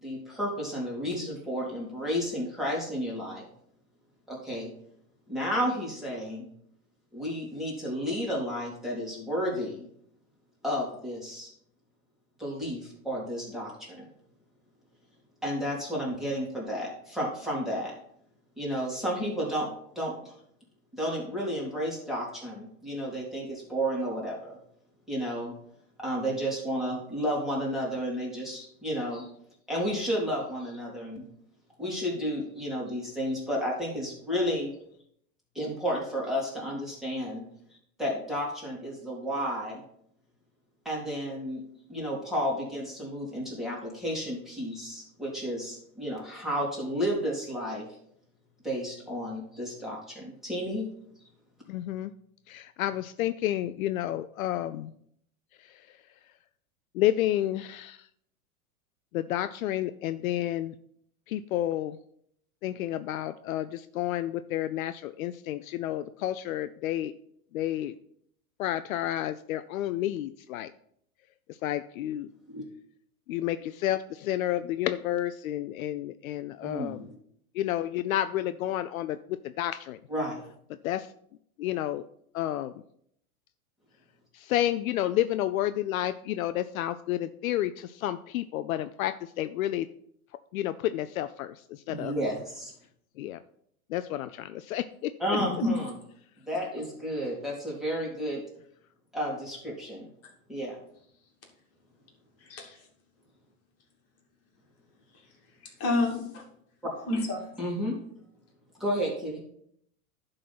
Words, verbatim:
the purpose and the reason for embracing Christ in your life, okay, now he's saying we need to lead a life that is worthy of this belief or this doctrine. And that's what I'm getting for that, from, from that. You know, some people don't, don't, don't really embrace doctrine. You know, they think it's boring or whatever. You know, um, they just want to love one another, and they just, you know, and we should love one another, and we should do, you know, these things. But I think it's really important for us to understand that doctrine is the why. And then, you know, Paul begins to move into the application piece, which is, you know, how to live this life based on this doctrine. Teenie? Mm-hmm. I was thinking, you know, um, living the doctrine, and then people thinking about uh, just going with their natural instincts. You know, the culture, they they prioritize their own needs. Like, it's like you you make yourself the center of the universe, and and and um, mm. you know, you're not really going on the with the doctrine. Right. But that's, you know, um, saying, you know, living a worthy life, you know, that sounds good in theory to some people, but in practice, they really, you know, putting themselves first instead of others. Yes. Yeah, that's what I'm trying to say. uh-huh. That is good. That's a very good uh, description. Yeah. Um, I'm sorry. Mm-hmm. Go ahead, Kitty.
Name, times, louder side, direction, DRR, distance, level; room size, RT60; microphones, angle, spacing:
voice 1, 0.0-3.5 4.3-4.7 5.3-6.5 7.1-9.8 10.6-11.5 12.4-14.1 15.4-17.9 18.6-20.3 20.9-24.6 25.1-25.6 26.0-29.3 29.7-31.3 31.8-34.7 35.5-37.4 38.0-39.8 40.8-41.6 41.9-47.9 48.6-50.9 72.5-72.6 76.6-77.1 80.1-80.4 91.9-92.7 95.2-95.9 96.5-98.4 99.1-100.0 100.5-100.8 107.6-108.0 108.8-109.4, equal, ahead, -4 dB, 3.3 m, -32 dB
voice 2, 51.7-52.1 52.5-54.9 55.6-56.0 56.9-58.1 59.1-60.7 61.3-62.0 62.6-67.1 67.5-67.9 68.6-70.7 71.5-72.3 73.3-77.0 77.5-80.0 80.7-81.1 81.6-82.1 82.3-82.8 84.3-89.9 90.5-92.2 93.2-93.4 93.9-95.4, left 13 dB, 70° left, 11 dB, 0.6 m, -30 dB
voice 3, 105.8-106.2 107.1-107.5, left 2 dB, 35° left, 0 dB, 2.6 m, -28 dB
11.0 x 3.9 x 5.9 m, 0.68 s
hypercardioid pair, 115°, 43 cm